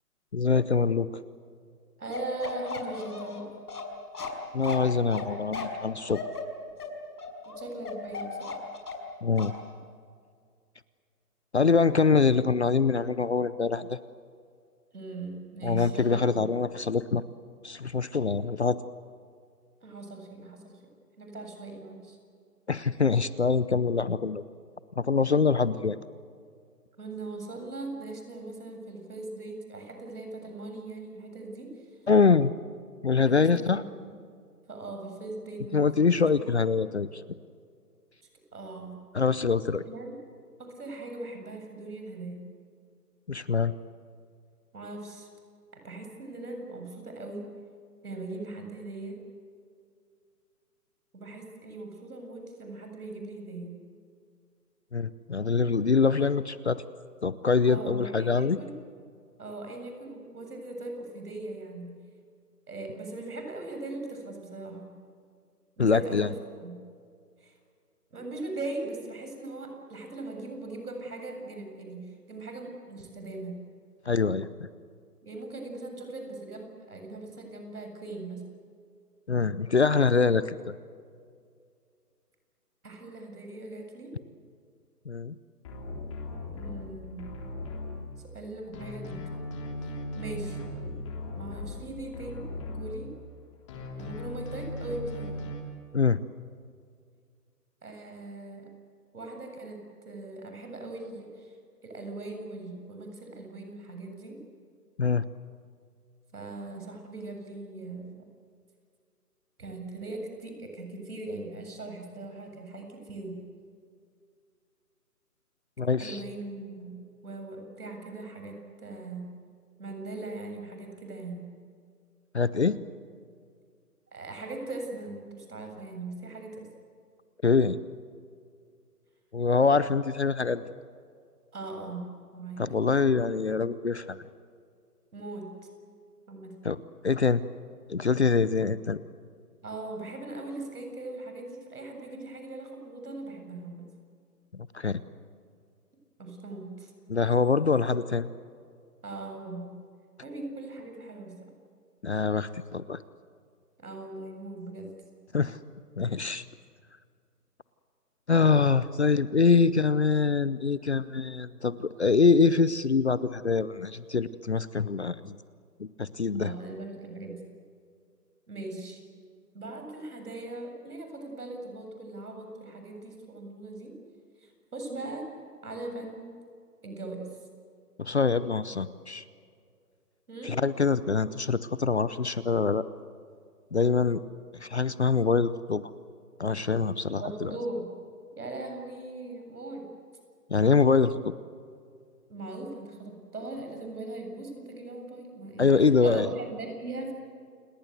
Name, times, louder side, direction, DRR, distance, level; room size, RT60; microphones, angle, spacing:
voice 1, 0.3-1.1 4.5-6.2 9.2-9.5 11.5-14.0 15.6-17.2 17.6-18.8 22.7-24.4 25.0-26.0 32.1-32.5 33.0-33.8 35.7-37.2 39.1-39.9 43.3-43.7 54.9-56.8 57.2-58.6 65.8-66.3 74.1-74.5 79.3-80.7 85.1-85.4 95.9-96.2 105.0-105.2 115.8-116.2 122.3-122.8 127.4-127.8 129.3-130.7 132.6-134.2 136.6-137.4 137.9-139.0 144.5-145.0 147.1-148.3 152.0-153.0 155.3-155.6 156.0-156.4 158.3-165.4 165.8-166.5 178.0-179.2 180.4-182.8 183.7-184.2 184.5-185.8 186.4-187.5 190.5-191.3 195.6-196.3, left 5 dB, 45° left, 16 dB, 0.7 m, -24 dB
voice 2, 2.0-3.4 7.5-8.7 14.9-16.4 19.8-20.7 21.2-22.2 27.0-31.7 33.2-34.1 34.7-36.5 38.5-38.9 39.8-40.2 40.6-42.4 44.7-45.3 45.8-47.4 48.0-49.2 51.1-53.8 57.7-58.7 59.4-61.9 62.7-64.9 65.8-66.3 66.6-66.8 67.4-67.5 68.1-73.6 75.2-78.4 82.8-84.1 86.5-87.2 88.3-89.2 90.1-90.6 91.4-93.1 94.0-95.4 97.8-98.6 99.1-99.8 100.0-101.5 101.8-104.4 106.3-108.2 109.6-113.4 116.0-116.9 117.2-119.3 119.8-121.5 124.1-126.7 131.5-132.1 132.3-132.6 135.1-135.5 136.3-136.6 139.6-143.8 146.2-146.9 149.0-149.7 150.2-151.4 153.8-154.9 166.4-167.4 168.5-169.0 169.5-173.9 174.4-175.2 175.6-176.3 176.8-177.3 180.3-180.5 187.2-187.9 188.3-189.8 192.3-195.7 196.0-197.1, right 2 dB, 70° right, 4 dB, 7.8 m, -39 dB
Bark, 2.1-9.1 9.4-9.6, left 4 dB, 75° left, 5.7 m, -36 dB
sound 1, 85.6-88.4 88.7-93.4 93.7-95.5, left 2 dB, 20° left, 3.4 m, -38 dB
29.0 x 20.5 x 8.1 m, 2.2 s
hypercardioid pair, 170°, 47 cm